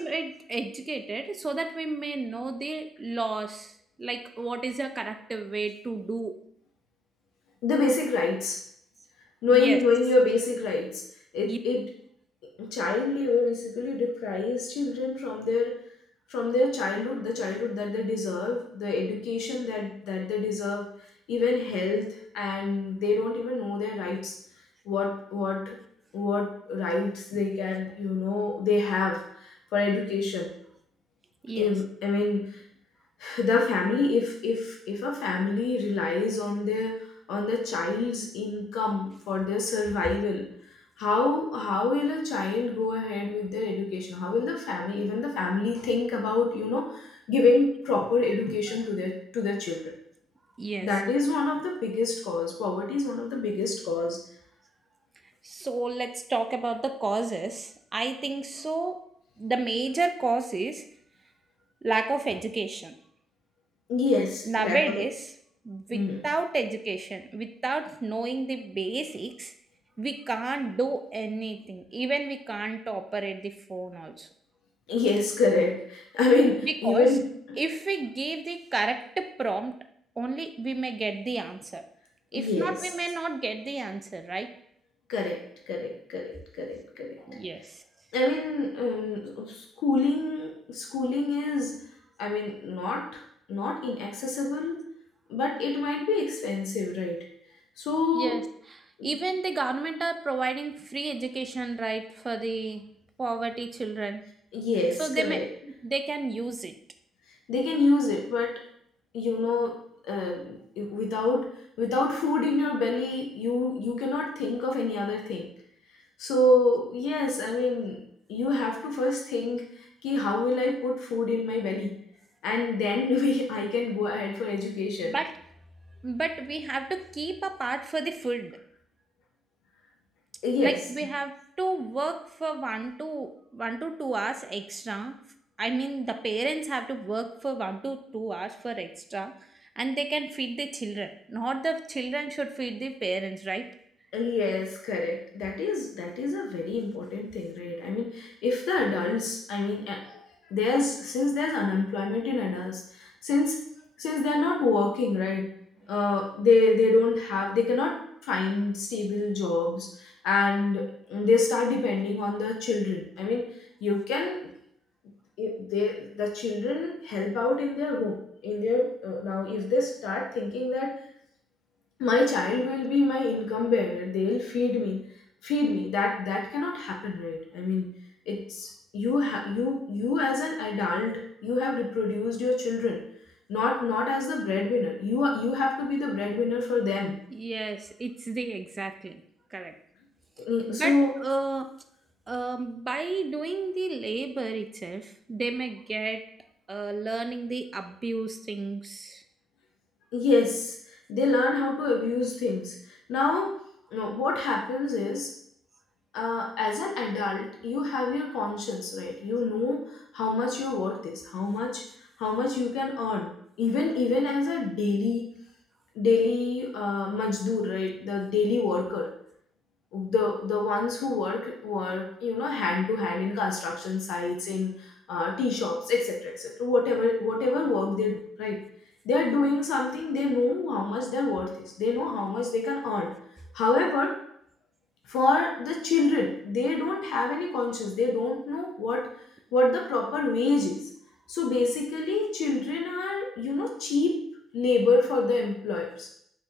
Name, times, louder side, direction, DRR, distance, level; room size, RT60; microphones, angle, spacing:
voice 1, 0.0-3.7 4.0-6.3 9.5-9.8 11.4-11.6 31.4-31.7 50.6-50.9 55.4-59.0 59.4-60.8 61.8-62.9 64.5-65.1 65.6-69.5 70.0-74.3 76.6-77.1 77.6-79.7 80.2-81.8 82.3-84.5 87.3-87.8 98.1-98.4 99.0-102.9 103.2-104.2 105.0-105.4 105.8-106.7 124.9-125.3 126.0-128.6 130.6-131.3 131.6-135.2 135.6-139.3 139.8-143.6 187.3-189.2 189.5-189.7 190.7-191.7 192.3-196.2 196.7-199.2, right 3 dB, 30° right, 8 dB, 0.3 m, -31 dB
voice 2, 7.6-8.6 9.4-11.0 11.3-11.8 12.6-15.7 16.3-20.9 21.3-22.1 22.3-24.3 24.9-25.7 26.1-30.5 31.6-32.6 33.2-40.4 41.0-49.9 50.8-54.2 63.9-64.8 65.9-66.2 74.9-77.2 77.5-77.6 82.3-82.8 85.1-85.4 85.7-87.4 88.1-91.7 92.2-93.2 93.5-94.8 95.3-97.2 97.8-98.4 99.0-99.1 104.5-105.5 107.5-108.5 109.1-109.7 110.1-111.4 111.8-115.5 116.2-118.0 118.3-121.9 122.4-125.2 130.4-130.8 144.1-150.2 150.5-153.6 154.0-155.5 155.9-158.0 158.2-163.4 163.8-164.5 165.4-168.2 168.4-170.9 172.0-175.0 175.4-177.9 178.3-183.0 183.5-187.1 190.5-191.1 200.1-203.5 203.9-205.3 206.1-211.8 212.2-215.2 216.0-219.1 219.9-228.6 229.0-233.1 233.5-234.1 235.1-239.0 239.5-240.9 241.3-244.2 244.5-246.1, left 3 dB, 90° left, 1 dB, 0.5 m, -27 dB
3.3 x 3.0 x 2.7 m, 0.68 s
cardioid pair, 90°, 0 cm